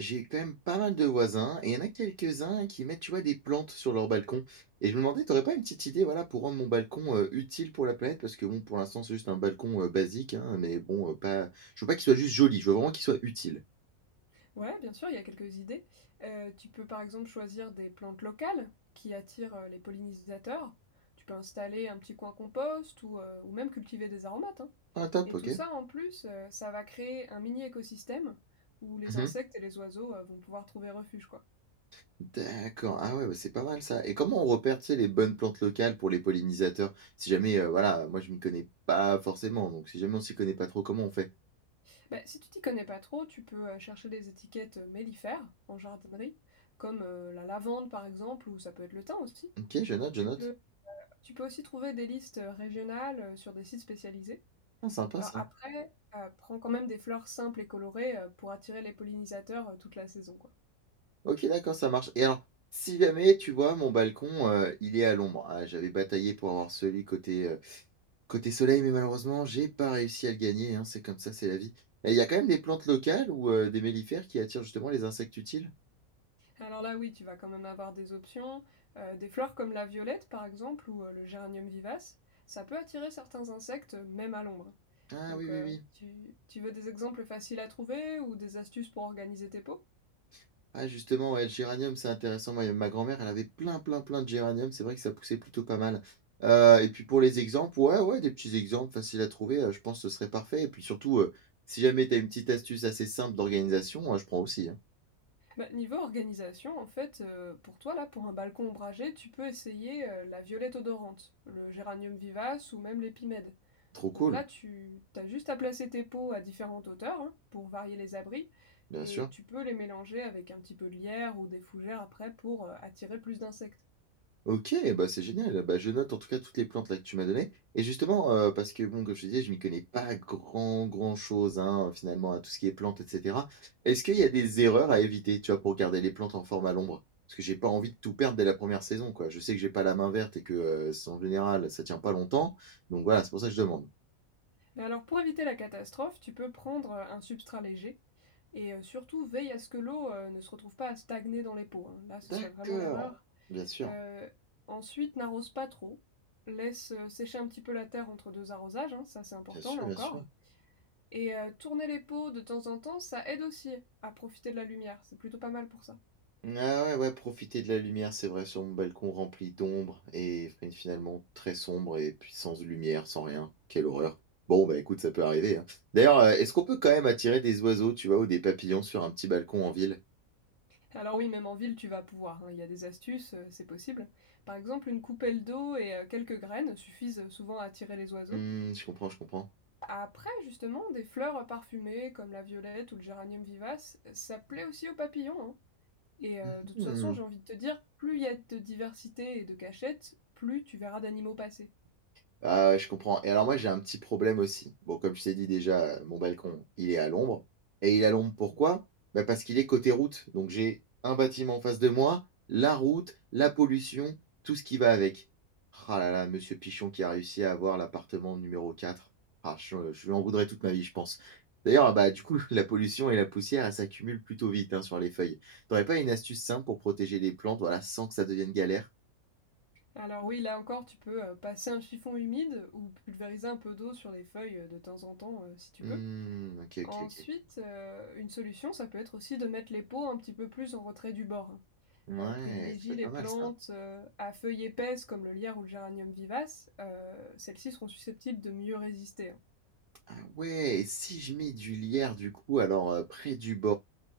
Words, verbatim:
J'ai quand même pas mal de voisins et il y en a quelques-uns qui mettent, tu vois, des plantes sur leur balcon et je me demandais, tu aurais pas une petite idée, voilà, pour rendre mon balcon, heu, utile pour la planète? Parce que bon, pour l'instant, c'est juste un balcon, heu, basique, hein, mais bon, heu, pas je veux pas qu'il soit juste joli, je veux vraiment qu'il soit utile. Ouais, bien sûr, il y a quelques idées. Heu, tu peux par exemple choisir des plantes locales qui attirent euh, les pollinisateurs. Tu peux installer un petit coin compost ou, heu, ou même cultiver des aromates, hein. Ah top, Et tout OK. ça en plus, heu, ça va créer un mini écosystème où les Mmh. insectes et les oiseaux, heu, vont pouvoir trouver refuge, quoi. D'accord. Ah ouais, bah, c'est pas mal ça et comment on repère, tu sais, les bonnes plantes locales pour les pollinisateurs? Si jamais, heu, voilà, moi je m'y connais pas forcément, donc si jamais on s'y connaît pas trop, comment on fait? Bah, si tu t'y connais pas trop, tu peux, heu, chercher des étiquettes, heu, mellifères en jardinerie, comme, heu, la lavande par exemple, ou ça peut être le thym aussi. OK, je note, je Tu peux note. tu peux aussi trouver des listes, heu, régionales, heu, sur des sites spécialisés. Ah sympa Alors ça. après, heu, prends quand même des fleurs simples et colorées, heu, pour attirer les pollinisateurs, heu, toute la saison, quoi. OK, d'accord, ça marche et alors, si jamais, tu vois, mon balcon, heu, il est à l'ombre, ah, j'avais bataillé pour avoir celui côté, heu, côté soleil, mais malheureusement, j'ai pas réussi à le gagner, hein, c'est comme ça, c'est la vie. Et il y a quand même des plantes locales ou, heu, des mellifères qui attirent justement les insectes utiles? Alors là, oui, tu vas quand même avoir des options, heu, des fleurs comme la violette, par exemple, ou, heu, le géranium vivace, ça peut attirer certains insectes, euh, même à l'ombre. Ah oui, Donc, oui, heu, oui. tu tu veux des exemples faciles à trouver ou des astuces pour organiser tes pots? Ah justement, ouais, le géranium, c'est intéressant. Moi, ma grand-mère, elle avait plein, plein, plein de géranium. C'est vrai que ça poussait plutôt pas mal. Heu et puis pour les exemples, ouais, ouais, des petits exemples faciles à trouver, heu, je pense que ce serait parfait et puis surtout, heu, si jamais tu as une petite astuce assez simple d'organisation, heu, je prends aussi, hein. Bah, niveau organisation, en fait, heu, pour toi, là, pour un balcon ombragé, tu peux essayer, heu, la violette odorante, le géranium vivace ou même l'épimède. Trop Donc là, cool, tu as juste à placer tes pots à différentes hauteurs, hein, pour varier les abris, bien et sûr. tu peux les mélanger avec un petit peu de lierre ou des fougères après pour, heu, attirer plus d'insectes. OK, bah, c'est génial. Bah, je note en tout cas toutes les plantes là que tu m'as données et justement, heu, parce que bon, comme je te disais, je m'y connais pas grand, grand chose, hein, finalement à tout ce qui est plantes et cetera. Est-ce qu'il y a des erreurs à éviter, tu vois, pour garder les plantes en forme à l'ombre? Parce que j'ai pas envie de tout perdre dès la première saison, quoi. Je sais que j'ai pas la main verte et que, heu, c en général, ça tient pas longtemps, donc voilà, c'est pour ça que je demande. Mais alors pour éviter la catastrophe, tu peux prendre, heu, un substrat léger et heu, surtout veille à ce que l'eau, heu, ne se retrouve pas à stagner dans les pots, hein. Là, ce serait vraiment D'accord, l'erreur. bien sûr. Heu, Ensuite, n'arrose pas trop. Laisse, heu, sécher un petit peu la terre entre deux arrosages, hein, ça c'est Bien important là sûr, bien sûr. encore. Et heu, tourner les pots de temps en temps, ça aide aussi à profiter de la lumière. C'est plutôt pas mal pour ça. Ah ouais, ouais, profiter de la lumière, c'est vrai, sur mon balcon rempli d'ombre et fi finalement très sombre et puis sans lumière, sans rien. Quelle horreur. Bon, bah écoute, ça peut arriver, hein. D'ailleurs, heu, est-ce qu'on peut quand même attirer des oiseaux, tu vois, ou des papillons sur un petit balcon en ville? Alors oui, même en ville, tu vas pouvoir, hein, il y a des astuces, heu, c'est possible. Par exemple, une coupelle d'eau et heu, quelques graines suffisent souvent à attirer les oiseaux. Mmh, je comprends, je comprends. Après, justement, des fleurs parfumées comme la violette ou le géranium vivace, ça plaît aussi aux papillons, hein. Et heu, de toute façon, j'ai Mmh. envie de te dire, plus il y a de diversité et de cachettes, plus tu verras d'animaux passer. Ah ouais, je comprends et alors moi, j'ai un petit problème aussi. Bon, comme je t'ai dit déjà, heu, mon balcon, il est à l'ombre et il est à l'ombre pourquoi? Bah, parce qu'il est côté route. Donc j'ai un bâtiment en face de moi, la route, la pollution, tout ce qui va avec. Ah là là, monsieur Pichon qui a réussi à avoir l'appartement numéro quatre. Ah, je je lui en voudrais toute ma vie, je pense. D'ailleurs, bah, du coup, la pollution et la poussière, elles s'accumulent plutôt vite, hein, sur les feuilles. Tu aurais pas une astuce simple pour protéger les plantes, voilà, sans que ça devienne galère? Alors oui, là encore, tu peux, heu, passer un chiffon humide ou pulvériser un peu d'eau sur les feuilles, heu, de temps en temps, heu, si tu veux. Mmh, OK, OK, OK. Ensuite, heu, une solution, ça peut être aussi de mettre les pots un petit peu plus en retrait du bord, hein. Heu, Ouais, ça peut privilégie être les pas mal ça. plantes, heu, à feuilles épaisses comme le lierre ou le géranium vivace, heu, celles-ci seront susceptibles de mieux résister, hein. Ah ouais, et si je mets du lierre du coup, alors, heu, près du bord?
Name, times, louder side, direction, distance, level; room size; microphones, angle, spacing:
voice 1, 0.0-13.6 25.0-25.6 29.1-29.3 31.9-41.3 49.6-50.4 54.8-55.4 61.2-62.4 62.7-67.8 68.3-71.7 72.0-75.7 85.1-85.8 90.3-90.4 90.7-96.1 96.4-101.3 101.7-104.8 113.9-114.4 118.9-119.3 124.5-127.5 127.7-137.0 137.3-143.9 152.3-153.1 153.5-154.0 159.5-160.2 166.4-174.1 174.5-180.0 188.3-189.4 196.4-197.2 202.4-207.4 207.8-208.8 209.1-210.8 211.0-212.2 212.5-213.0 213.3-214.1 214.4-215.2 215.7-219.0 219.4-221.4 221.6-228.9 235.8-237.1 242.1-242.7 243.0-243.2 250.1-253.7, right 7 dB, 70° right, 0.5 m, -30 dB
voice 2, 14.3-20.7 21.3-24.7 25.3-28.4 28.8-31.4 41.9-49.5 50.1-50.5 50.8-54.4 55.2-60.4 76.6-78.6 78.9-82.1 82.5-84.7 85.3-89.8 105.6-113.5 114.1-118.7 119.0-123.7 144.8-147.9 148.2-153.2 153.8-154.3 154.7-156.0 156.5-160.3 161.1-166.0 180.9-188.4 189.8-195.5 196.2-201.7 229.9-236.0 236.8-241.6 242.2-249.4, left 4 dB, 65° left, 0.3 m, -39 dB
2.6 x 2.6 x 3.1 m
omnidirectional pair, 1.5 m